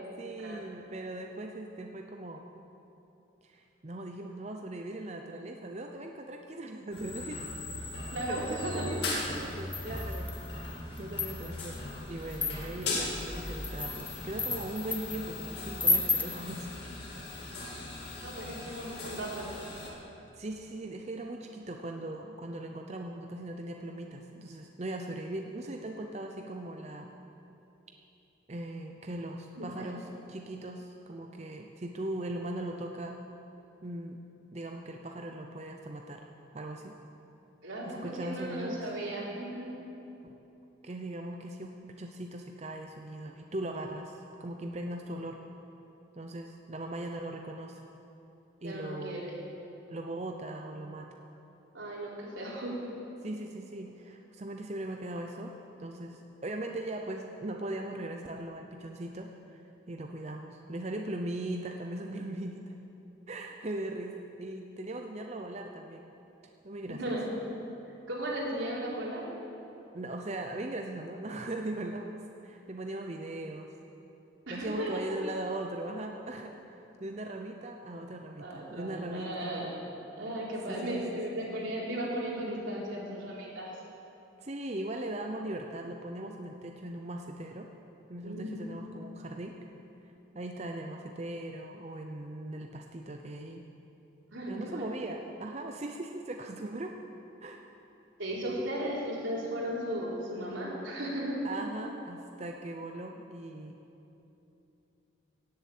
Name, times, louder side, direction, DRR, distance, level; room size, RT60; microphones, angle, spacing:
voice 1, 0.2-2.5 3.4-7.4 8.3-16.9 20.4-27.1 28.5-33.2 33.8-34.2 34.5-36.2 36.5-37.0 37.8-38.8 40.8-45.4 46.1-47.8 48.6-49.3 49.9-51.1 53.2-59.6 59.9-62.7 63.3-66.1 66.6-67.2 69.9-73.7 74.5-79.7 80.7-81.2 84.4-87.7 88.1-89.6 90.0-93.6 94.5-97.0 97.4-97.6 101.4-103.8, right 1 dB, 35° right, 3 dB, 0.6 m, -39 dB
sound 1, 6.9-19.9, left 2 dB, 60° left, 2.4 m, -39 dB
voice 2, 8.1-8.9 18.2-19.5 29.6-29.9 37.6-39.7 48.6-49.3 51.7-52.7 66.9-67.2 68.1-69.2 74.5-75.0 78.4-79.7 80.2-83.7 88.2-88.6 94.3-94.8 98.2-101.4, right 1 dB, 85° right, -4 dB, 3.7 m, -36 dB
sound 2, 9.7-10.5 11.0-11.7 12.3-12.9 13.5-15.2 15.8-16.4, left 3 dB, 5° left, 0.5 m, -31 dB
16.5 x 7.8 x 8.5 m, 3.0 s
head